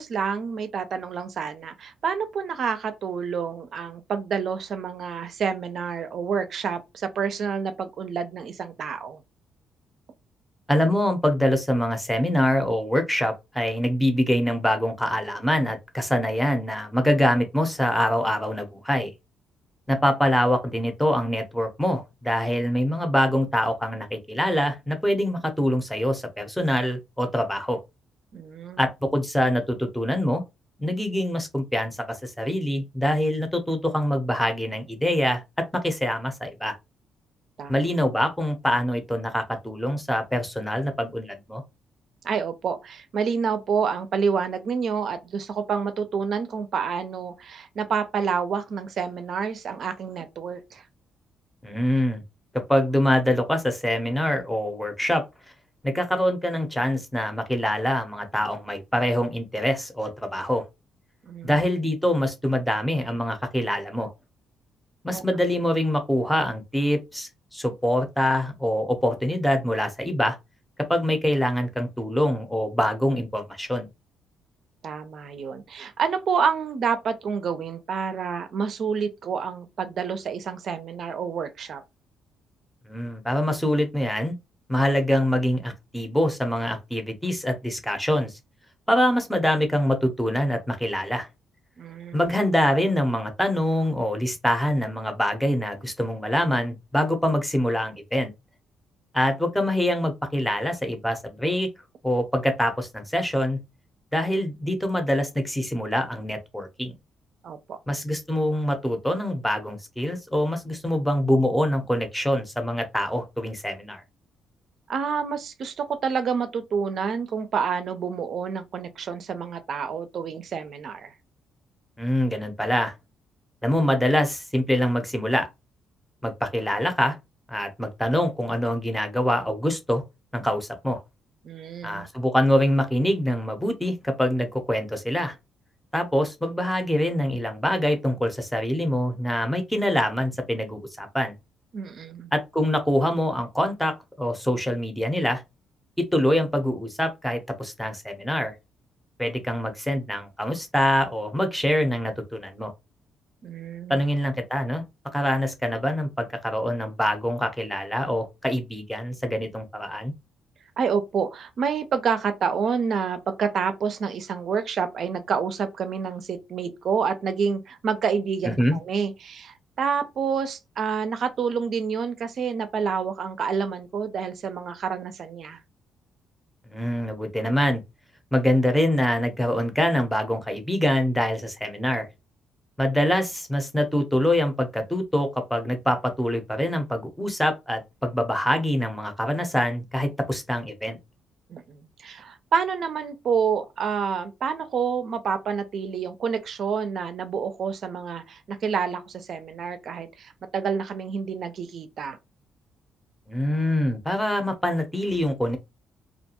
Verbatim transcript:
lang, may tatanong lang sana. Paano po nakakatulong ang pagdalo sa mga seminar o workshop sa personal na pag-unlad ng isang tao? Alam mo, ang pagdalo sa mga seminar o workshop ay nagbibigay ng bagong kaalaman at kasanayan na magagamit mo sa araw-araw na buhay. Napapalawak din ito ang network mo dahil may mga bagong tao kang nakikilala na pwedeng makatulong sa'yo sa personal o trabaho. Hmm, At bukod sa natututunan mo, nagiging mas kumpiyansa ka sa sarili dahil natututo kang magbahagi ng ideya at makisama sa iba. tama. Malinaw ba kung paano ito nakakatulong sa personal na pag-unlad mo? Ay opo, malinaw po ang paliwanag ninyo at gusto ko pang matutunan kung paano napapalawak ng seminars ang aking network. Hmm, kapag dumadalo ka sa seminar o workshop, nagkakaroon ka ng chance na makilala ang mga taong may parehong interes o trabaho. Hmm, Dahil dito, mas dumadami ang mga kakilala mo. Mas oo. madali mo ring makuha ang tips, suporta o oportunidad mula sa iba kapag may kailangan kang tulong o bagong impormasyon. Tama yun. Ano po ang dapat kong gawin para masulit ko ang pagdalo sa isang seminar o workshop? Hmm, para masulit mo yan, mahalagang maging aktibo sa mga activities at discussions para mas madami kang matutunan at makilala. Hmm, Maghanda rin ng mga tanong o listahan ng mga bagay na gusto mong malaman bago pa magsimula ang event. At huwag ka mahiyang magpakilala sa iba sa break o pagkatapos ng session dahil dito madalas nagsisimula ang networking. opo. Mas gusto mong matuto ng bagong skills o mas gusto mo bang bumuo ng koneksyon sa mga tao tuwing seminar? Ah, mas gusto ko talaga matutunan kung paano bumuo ng koneksyon sa mga tao tuwing seminar. Hmm, ganun pala. Alam mo, madalas simple lang magsimula. Magpakilala ka at magtanong kung ano ang ginagawa o gusto ng kausap mo. Ah, Hmm, subukan mo ring makinig ng mabuti kapag nagkukwento sila. Tapos, magbahagi rin ng ilang bagay tungkol sa sarili mo na may kinalaman sa pinag-uusapan. mm. At kung nakuha mo ang contact o social media nila, ituloy ang pag-uusap kahit tapos na ang seminar. Pwede kang mag-send ng kamusta o mag-share ng natutunan mo. Hmm. Tanungin lang kita, no? Nakaranas ka na ba ng pagkakaroon ng bagong kakilala o kaibigan sa ganitong paraan? Ay opo, may pagkakataon na pagkatapos ng isang workshop ay nagkausap kami ng seatmate ko at naging magkaibigan na Mhm. kami. Tapos, ah, nakatulong din 'yun kasi napalawak ang kaalaman ko dahil sa mga karanasan niya. Hmm, mabuti naman. Maganda rin na nagkaroon ka ng bagong kaibigan dahil sa seminar. Madalas, mas natutuloy ang pagkatuto kapag nagpapatuloy pa rin ang pag-uusap at pagbabahagi ng mga karanasan kahit tapos na ang event. Mm. Paano naman po, ah, paano ko mapapanatili yung koneksyon na nabuo ko sa mga nakilala ko sa seminar kahit matagal na kaming hindi nagkikita? Hmm, para mapanatili yung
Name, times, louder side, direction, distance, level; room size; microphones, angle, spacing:
voice 1, 0.0-9.2 28.3-28.8 37.6-37.8 42.2-50.8 61.2-61.6 65.1-65.2 74.8-81.8 91.8-92.3 107.4-107.8 114.9-121.1 131.4-132.1 141.7-142.3 153.4-154.0 160.8-175.6 191.5-202.2, right 6 dB, 60° right, 0.5 m, -28 dB
voice 2, 10.7-19.1 19.9-27.8 28.8-30.4 30.8-36.8 37.7-41.6 51.6-52.2 52.5-55.2 55.8-60.6 61.4-64.1 65.0-70.4 70.8-73.9 82.9-84.4 84.7-88.3 88.9-91.3 92.1-98.3 99.1-101.7 102.0-103.6 104.1-106.9 107.9-114.0 122.0-122.9 123.6-125.5 126.2-127.2 127.5-130.0 130.3-131.0 131.8-135.3 135.9-141.3 142.3-145.4 146.0-148.5 149.2-152.7 153.9-154.8 155.1-160.1 168.6-168.8 176.7-177.8 178.3-182.1 182.8-191.0 203.3-205.6, left 1 dB, ahead, 0.7 m, -24 dB
2.4 x 2.2 x 2.8 m
cardioid pair, 90°, 0 cm